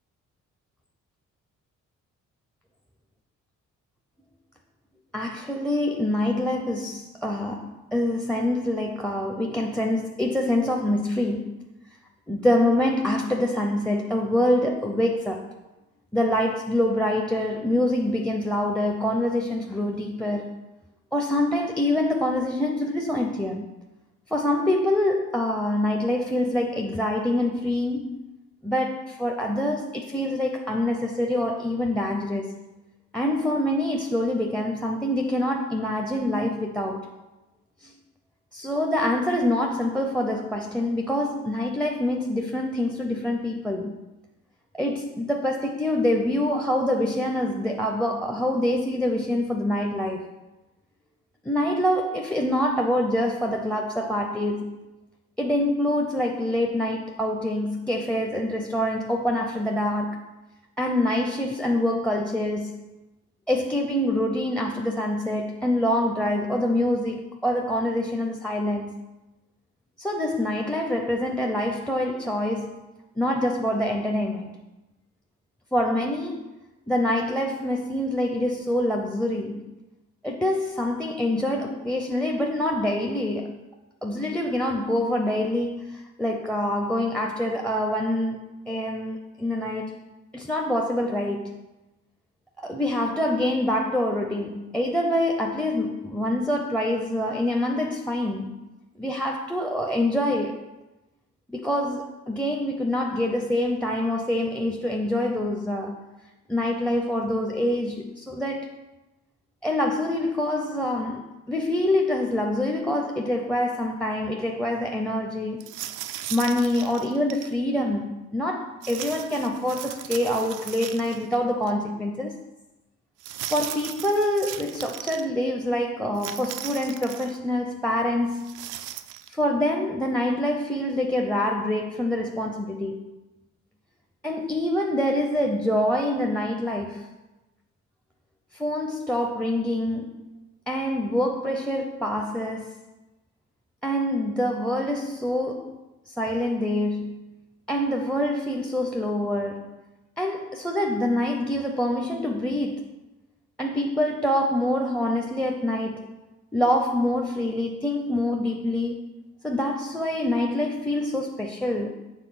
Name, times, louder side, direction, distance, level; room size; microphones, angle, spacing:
voice 1, 5.1-11.6 12.3-15.5 16.1-20.6 21.1-23.7 24.3-28.3 28.6-32.5 33.1-37.1 37.8-37.9 38.5-44.0 44.7-50.3 51.4-54.8 55.4-60.3 60.8-62.9 63.5-68.9 70.0-72.8 73.2-74.6 75.7-76.5 76.9-79.8 80.2-83.6 84.0-89.9 90.3-91.6 92.6-98.6 99.0-100.7 101.5-106.0 106.5-108.7 109.6-115.6 116.3-122.4 123.5-128.6 129.3-133.1 134.2-137.1 138.5-140.1 140.7-142.8 143.8-145.7 146.1-147.3 147.7-149.8 150.2-152.9 153.6-156.1 156.5-159.1 159.4-161.9, left 1 dB, 5° left, 0.6 m, -25 dB
sound 1, 115.6-117.5 118.8-121.4 121.7-121.8 123.2-125.2 126.1-127.4 128.3-129.3, right 12 dB, 85° right, 0.5 m, -37 dB
7.3 x 3.6 x 5.9 m
cardioid pair, 90°, 30 cm